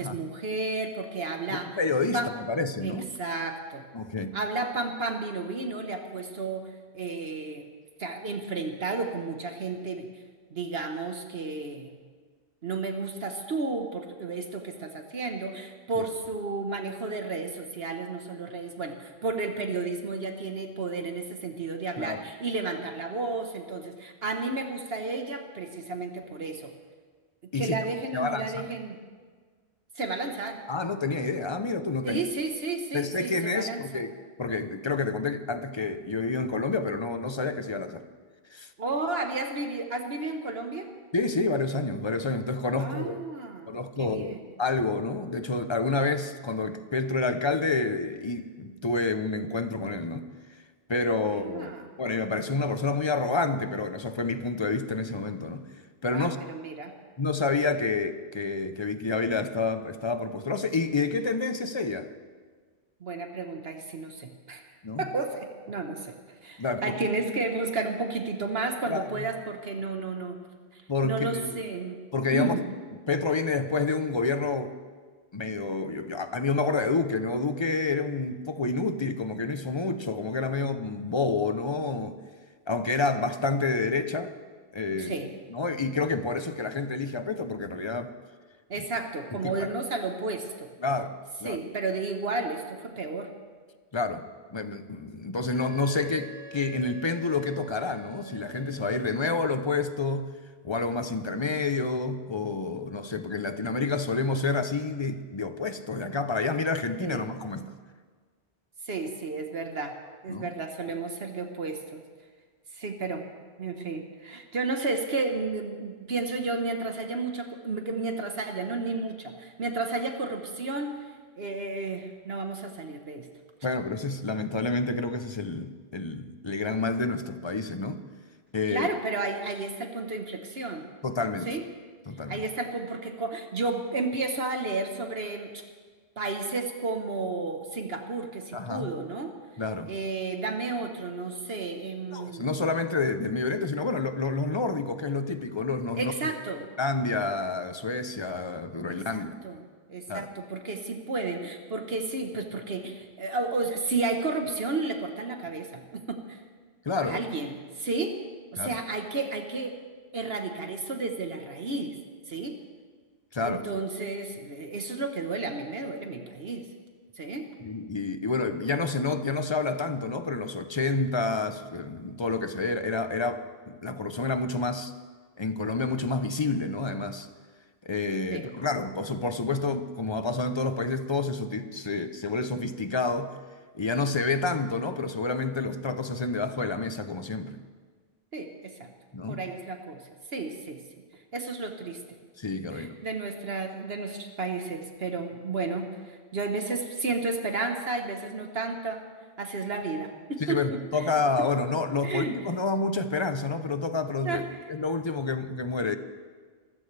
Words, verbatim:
es mujer, porque habla... Un periodista, pam, me parece, ¿no? Exacto. Okay. Habla pam, pam, vino, vino, le ha puesto... Eh, se ha enfrentado con mucha gente, digamos, que no me gustas tú por esto que estás haciendo, por su manejo de redes sociales, no solo redes, bueno, por el periodismo ella tiene poder en ese sentido de hablar claro. y levantar la voz, entonces a mí me gusta ella precisamente por eso. Que la dejen o no la dejen... Se va a lanzar. Ah, no tenía idea. Ah, mira, tú no tenías. Sí, sí, sí. sí sé sí, quién es, porque, porque creo que te conté antes que yo vivía en Colombia, pero no, no sabía que se iba a lanzar. Oh, ¿habías vivido, ¿has vivido en Colombia? Sí, sí, varios años, varios años. Entonces conozco, ah, conozco algo, ¿no? De hecho, alguna vez, cuando Petro era alcalde, y tuve un encuentro con él, ¿no? Pero, ah. bueno, y me pareció una persona muy arrogante, pero bueno, eso fue mi punto de vista en ese momento, ¿no? Pero no... Ah, pero mira. No sabía que, que, que Vicky Ávila estaba, estaba por postularse. ¿Y, ¿Y de qué tendencia es ella? Buena pregunta, y sí no sé. ¿No? no sé, no, no sé. Da, Ahí tienes que buscar un poquitito más cuando claro. puedas, porque no, no, no. Porque, no lo sé. Porque, digamos, Petro viene después de un gobierno medio... Yo, yo, a mí no me acuerdo de Duque, ¿no? Duque era un poco inútil, como que no hizo mucho, como que era medio bobo, ¿no? Aunque era bastante de derecha. Eh, sí. ¿no? Y creo que por eso es que la gente elige a Petro, porque en realidad... Exacto, como irnos al opuesto. Claro. Sí, claro. pero de igual, esto fue peor. Claro. Entonces no, no sé qué, qué en el péndulo qué tocará, ¿no? Si la gente se va a ir de nuevo al opuesto, o algo más intermedio, o no sé, porque en Latinoamérica solemos ser así de, de opuestos, de acá para allá. Mira Argentina nomás cómo está. Sí, sí, es verdad, es ¿no? verdad, solemos ser de opuestos. Sí, pero, en fin, yo no sé, es que pienso yo, mientras haya mucha, mientras haya, no ni mucha, mientras haya corrupción, eh, no vamos a salir de esto. Bueno, pero ese es, lamentablemente creo que ese es el, el, el gran mal de nuestros países, ¿no? Eh, claro, pero ahí, ahí está el punto de inflexión. Totalmente. ¿Sí? Totalmente. Ahí está el punto, porque yo empiezo a leer sobre... países como Singapur, que sí Ajá, pudo, ¿no? Claro. Eh, dame otro, no sé. Eh, no, no solamente del de Medio Oriente, sino bueno, los lo, lo nórdicos, que es lo típico. Los, los, exacto. Finlandia, Suecia, Groenlandia. Exacto, exacto, claro. porque sí pueden, porque sí, pues porque eh, o sea, si hay corrupción, le cortan la cabeza. Claro. A alguien, ¿sí? O claro. sea, hay que, hay que erradicar eso desde la raíz, ¿sí? Claro. Entonces, eso es lo que duele, a mí me duele mi país, ¿sí? Y, y bueno, ya no, se, no, ya no se habla tanto, ¿no? Pero en los ochentas, todo lo que se ve, era, era, la corrupción era mucho más, en Colombia, mucho más visible, ¿no? Además, eh, sí. claro, por, por supuesto, como ha pasado en todos los países, todo se, se, se vuelve sofisticado y ya no se ve tanto, ¿no? Pero seguramente los tratos se hacen debajo de la mesa, como siempre. Sí, exacto, ¿no? Por ahí es la cosa, sí, sí, sí. Eso es lo triste sí, de, nuestra, de nuestros países, pero bueno, yo a veces siento esperanza, a veces no tanta, así es la vida. Sí, pero toca, bueno, no, los políticos no dan mucha esperanza, ¿no? Pero toca, pero no. es lo último que, que muere.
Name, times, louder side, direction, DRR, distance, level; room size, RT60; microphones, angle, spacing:
voice 1, 0.0-1.8 2.1-2.3 2.8-3.9 4.3-6.7 6.9-7.6 8.0-10.1 10.5-11.9 12.6-26.7 27.4-29.0 29.9-30.6 32.0-34.0 38.8-40.9 42.8-44.4 51.2-51.9 56.1-56.9 63.0-64.6 65.0-66.1 66.4-70.4 70.7-72.0 72.3-72.6 84.9-85.3 88.7-90.7 91.4-93.3 107.0-107.3 108.8-110.0 110.2-112.0 112.7-113.2 113.6-121.0 121.4-123.3 128.7-130.8 131.4-131.6 132.3-135.6 136.2-139.3 139.9-142.6 146.0-146.6 148.9-149.6 149.9-156.4 157.0-158.2 158.5-159.8 160.1-162.0 162.3-162.6 163.4-166.7 167.2-167.5 178.3-178.5 188.3-188.9 189.3-190.0 190.3-190.8 191.1-192.0 192.7-199.0 199.4-201.3 202.0-202.4 204.2-204.7, right 3 dB, 65° right, 4 dB, 1.5 m, -32 dB
voice 2, 1.5-3.0 3.9-4.3 16.0-16.1 22.0-22.2 27.5-27.8 28.1-28.7 30.7-32.2 32.9-34.1 34.4-38.0 38.5-38.7 41.1-43.2 43.7-50.2 50.9-51.7 52.0-55.6 56.0-56.4 57.2-62.1 64.8-65.0 66.6-67.0 68.9-69.1 70.9-71.6 72.1-72.6 73.1-74.7 75.3-82.2 82.7-84.3 84.7-85.1 85.5-88.1 88.8-88.9 89.4-89.7 90.8-91.6 93.9-100.3 100.6-107.7 110.3-110.5 123.6-128.0 128.5-128.9 131.0-131.5 132.1-132.4 138.5-138.9 139.6-139.9 142.1-146.3 146.8-149.3 150.1-150.3 156.9-157.2 158.6-158.8 163.3-163.6 167.6-174.9 175.4-177.3 177.8-183.4 183.7-187.6 189.1-189.4 192.4-192.9 200.4-204.4 204.7-206.0, left 3 dB, 30° left, 10 dB, 0.7 m, -29 dB
Wind instrument woodwind instrument, 95.5-99.3, right 3 dB, 15° left, 4.4 m, -46 dB
25.5 x 15.0 x 3.4 m, 1.5 s
omnidirectional pair, 1.1 m